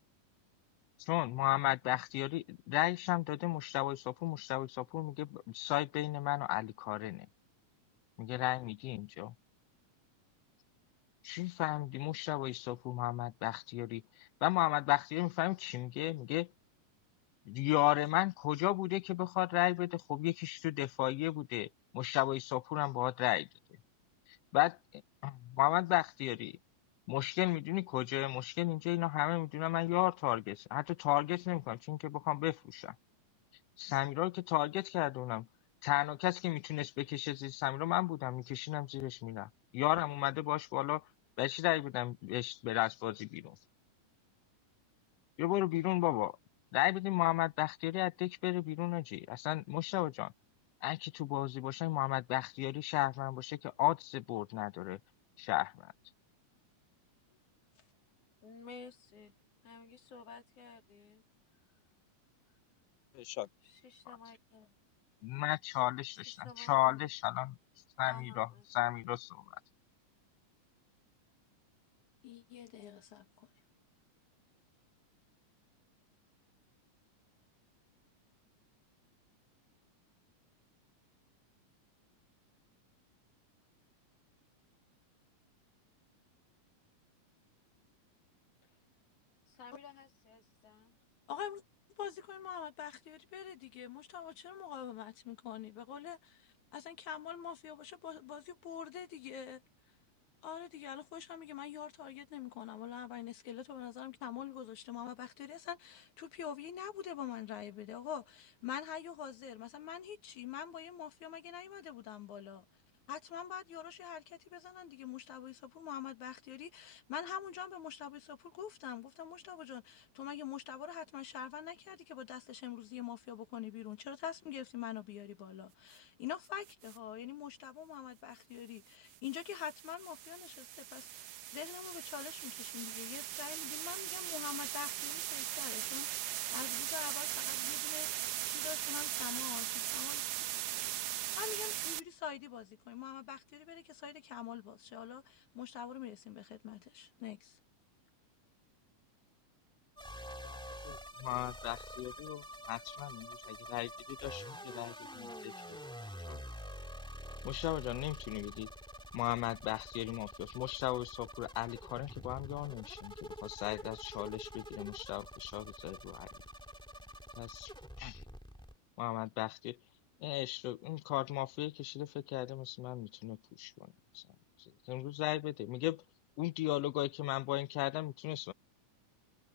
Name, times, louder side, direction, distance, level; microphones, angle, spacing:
voice 1, 1.0-7.3 8.2-9.3 11.2-16.5 17.5-21.7 21.9-23.5 24.5-26.6 27.1-32.9 33.8-35.5 35.8-41.0 41.4-43.6 45.4-46.4 46.7-50.3 50.8-55.0 55.4-55.9 63.1-63.5 65.2-67.5 68.0-69.4 150.4-150.6 150.8-155.5 156.3-156.4 157.4-158.7 159.1-163.1 163.4-166.3 167.4-167.7 168.0-168.2 169.0-169.8 170.2-173.7 174.1-174.2 174.6-176.0 176.4-178.5, left 19 dB, 90° left, 1.4 m, -34 dB
voice 2, 58.4-59.4 59.6-61.2 63.6-64.7 66.3-67.1 68.1-68.7 89.5-90.9 139.1-140.1, left 6 dB, 50° left, 3.4 m, -54 dB
voice 3, 72.2-73.5 91.3-91.6 92.0-99.6 100.4-112.6 113.1-140.2 141.4-147.6, left 9 dB, 70° left, 2.9 m, -45 dB
sound 1, 126.7-127.0 129.1-142.0, right 14 dB, 90° right, 2.6 m, -39 dB
sound 2, 150.0-168.7, equal, ahead, 1.8 m, -48 dB
omnidirectional pair, 3.6 m